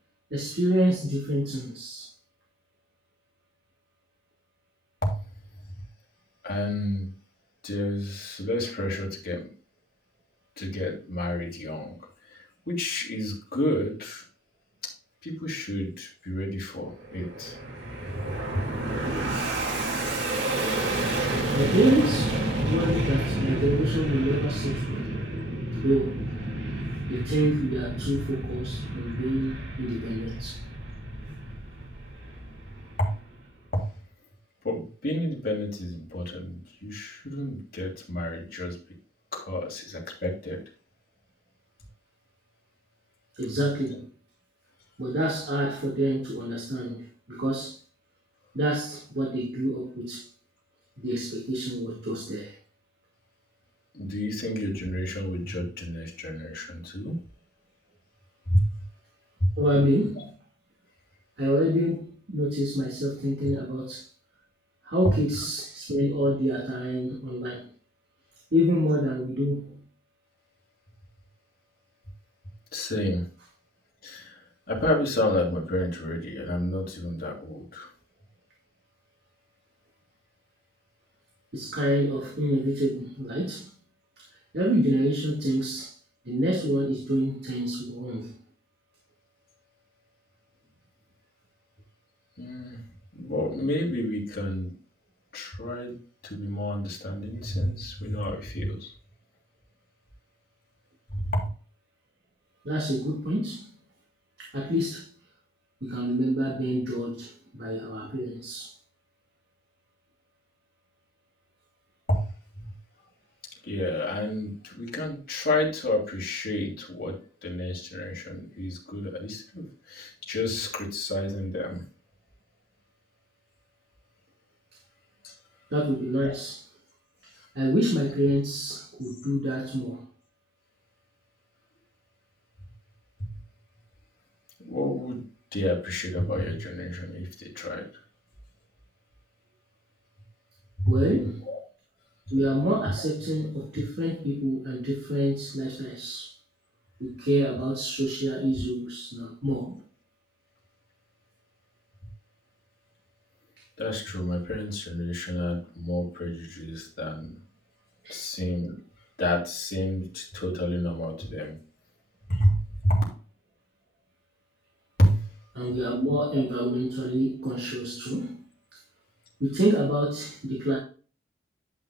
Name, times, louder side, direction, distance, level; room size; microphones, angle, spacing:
voice 1, 0.3-2.1 21.5-25.1 25.8-26.3 27.1-30.6 43.3-44.1 45.0-47.8 48.5-50.3 51.0-52.6 59.6-60.3 61.4-64.1 64.8-67.7 68.5-69.9 81.5-83.7 84.2-84.3 84.5-85.9 86.3-88.3 102.6-103.7 104.4-105.1 105.8-108.7 125.7-126.6 127.5-130.0 140.9-141.4 142.3-146.3 147.0-149.8 158.0-158.2 165.5-168.4 169.4-170.8, equal, 65° right, 2.1 m, -27 dB
voice 2, 6.4-7.1 7.6-9.5 10.6-11.9 12.3-14.2 15.2-17.6 18.0-18.7 19.0-19.1 33.0-33.1 33.7-33.8 34.6-38.8 39.3-40.6 53.9-57.2 58.5-58.8 59.4-59.6 60.2-60.3 65.0-65.1 72.7-73.2 74.0-74.4 74.7-77.9 92.4-92.8 93.1-94.7 95.3-95.9 96.2-98.9 101.1-101.5 112.1-112.3 112.6-112.7 113.6-121.8 125.2-125.3 126.2-126.4 133.2-133.4 134.6-135.2 135.5-137.8 140.8-141.6 148.5-148.6 152.0-152.1 153.8-157.3 158.1-158.7 159.2-161.6 162.2-163.0 165.0-165.3 166.1-166.2, left 1 dB, 60° left, 2.9 m, -30 dB
Fixed-wing aircraft airplane, 16.9-33.5, right 1 dB, 80° right, 2.5 m, -30 dB
11.0 x 5.9 x 2.3 m
head